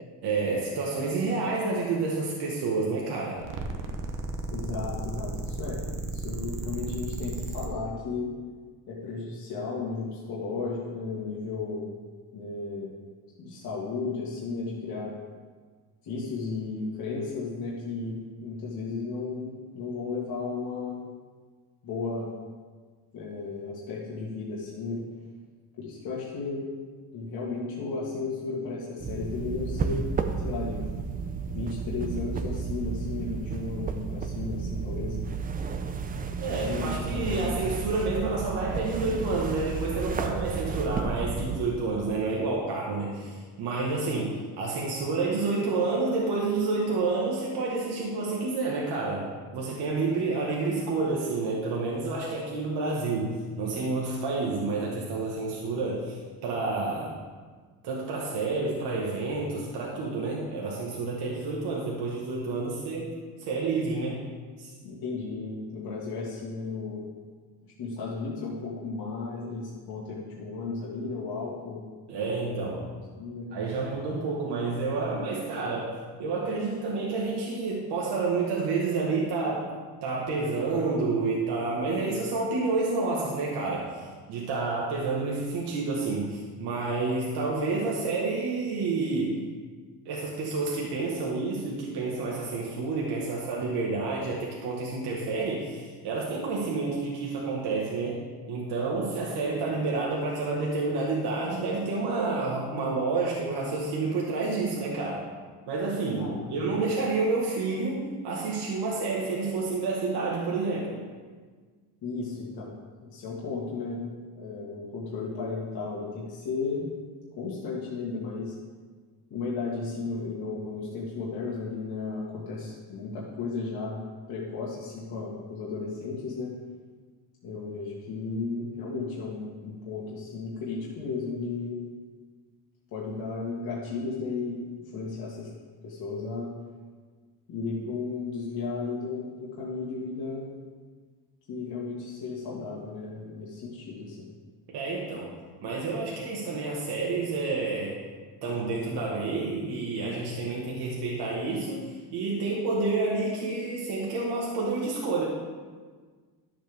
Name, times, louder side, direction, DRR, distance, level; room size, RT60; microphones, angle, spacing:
voice 1, 0.2-3.5 36.4-57.2 57.8-64.2 64.6-64.7 72.1-72.8 73.5-79.7 80.0-89.4 90.0-105.3 105.7-111.0 144.7-145.3 145.6-148.0 148.4-155.2, right 3 dB, 75° right, -3 dB, 1.5 m, -29 dB
sound 1, 3.4-7.7, right 3 dB, 50° right, 0.9 m, -34 dB
voice 2, 4.5-8.3 8.9-11.9 12.3-12.9 13.4-15.1 16.0-21.0 21.8-22.3 23.1-25.0 25.8-26.7 27.1-30.1 30.4-30.9 31.5-35.2 36.4-37.6 64.8-67.1 67.8-71.8 72.5-72.6 73.2-73.5 106.1-106.6 112.0-112.8 113.0-114.0 114.4-116.9 117.4-118.5 119.3-124.0 124.3-126.5 127.4-131.8 132.9-134.6 134.9-135.5 135.8-136.5 137.5-140.6 141.5-144.3, left 4 dB, 60° left, -6 dB, 1.9 m, -34 dB
sound 2, 29.0-41.6, right 5 dB, 25° right, 0.4 m, -32 dB
12.0 x 7.5 x 3.5 m, 1.5 s
cardioid pair, 170°, 40 cm